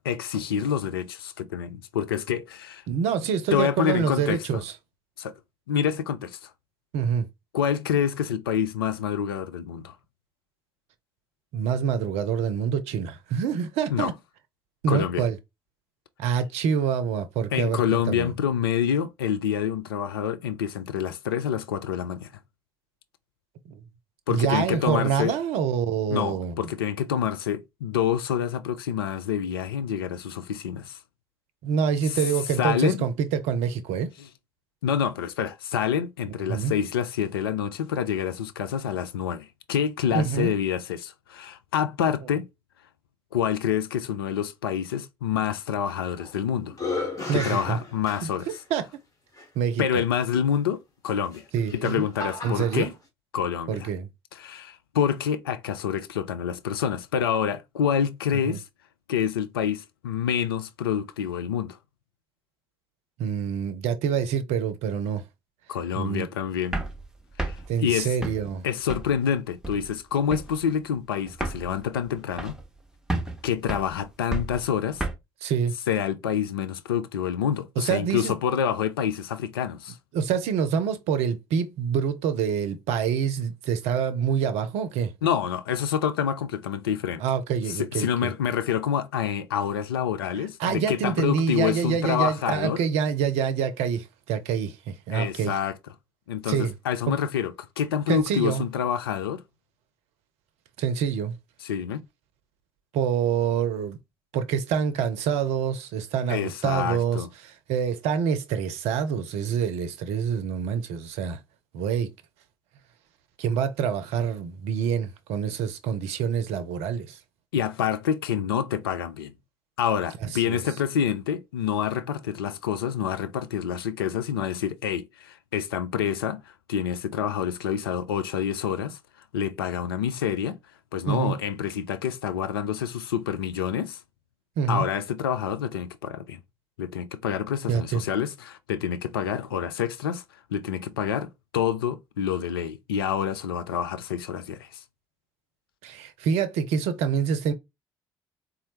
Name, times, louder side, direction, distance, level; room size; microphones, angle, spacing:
voice 1, 0.0-2.8 3.5-4.6 5.2-5.3 5.7-6.5 7.5-10.0 13.9-14.1 14.9-15.2 17.5-22.3 24.3-25.3 26.1-31.0 32.6-33.0 34.2-34.3 34.8-42.5 43.3-46.8 47.3-48.5 49.8-51.4 51.7-52.9 53.3-53.9 54.4-58.6 59.1-61.8 65.7-66.8 67.4-68.1 68.6-72.5 73.4-75.0 75.9-80.0 85.2-87.2 87.7-92.8 95.1-95.8 96.3-99.4 101.6-102.0 106.3-107.3 117.5-119.3 119.8-129.0 129.3-130.6 130.9-134.0 134.7-136.4 136.8-140.2 140.5-144.8, left 8 dB, 75° left, 0.4 m, -27 dB
voice 2, 2.9-4.7 6.9-7.3 11.5-14.1 14.8-15.4 16.2-18.3 23.7-23.8 24.3-26.7 31.6-34.1 36.3-36.7 40.1-40.5 47.3-47.8 48.2-48.9 49.6-49.9 51.5-52.0 52.4-52.9 53.7-54.1 58.3-58.6 63.2-65.2 66.0-66.3 67.7-68.7 75.4-75.7 77.8-78.3 80.1-85.1 87.2-88.3 90.6-95.6 96.5-96.7 97.1-97.2 98.1-98.6 100.8-101.3 102.9-104.0 104.3-111.4 111.7-112.1 113.4-117.2 120.2-120.6 131.1-131.3 134.6-134.8 137.7-138.0 145.8-147.5, right 7 dB, 60° right, 0.6 m, -26 dB
sound 1, 45.9-46.4 46.7-48.6 49.4-49.5 51.2-52.9, left 3 dB, 30° left, 1.7 m, -34 dB
sound 2, 66.6-69.3 69.6-70.0 70.3-70.7 71.0-71.1 71.3-72.8 73.1-75.1, right 2 dB, 5° right, 1.0 m, -33 dB
4.2 x 2.3 x 3.0 m
figure-of-eight pair, 50°, 12 cm